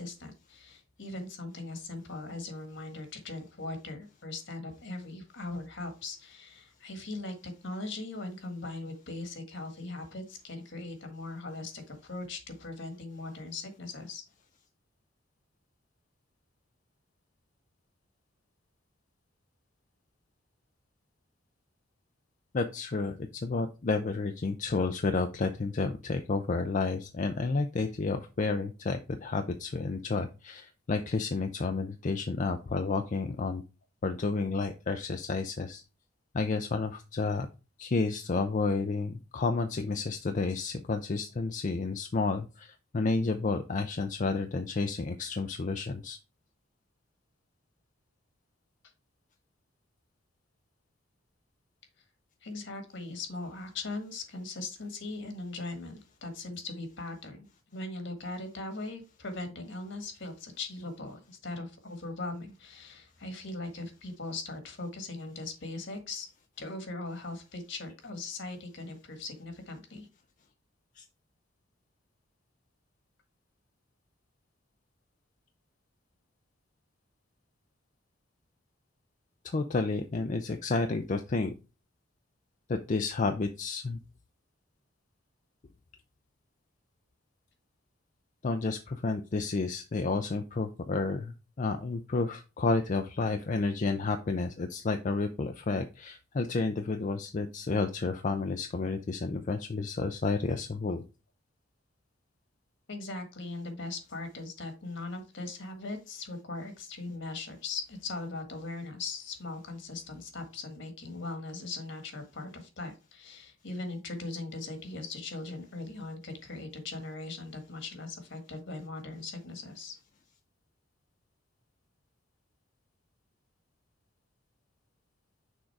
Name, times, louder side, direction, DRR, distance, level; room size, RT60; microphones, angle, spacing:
voice 1, 0.0-14.2 52.4-57.5 57.7-66.3 66.6-70.1 102.9-119.9, left 3 dB, 60° left, 6 dB, 1.6 m, -40 dB
voice 2, 22.5-33.6 34.0-35.8 36.3-37.5 37.8-46.2 71.0-71.1 79.4-81.5 82.7-84.0 88.4-101.0, left 3 dB, 40° left, 6 dB, 0.5 m, -31 dB
6.3 x 3.7 x 4.6 m, 0.30 s
head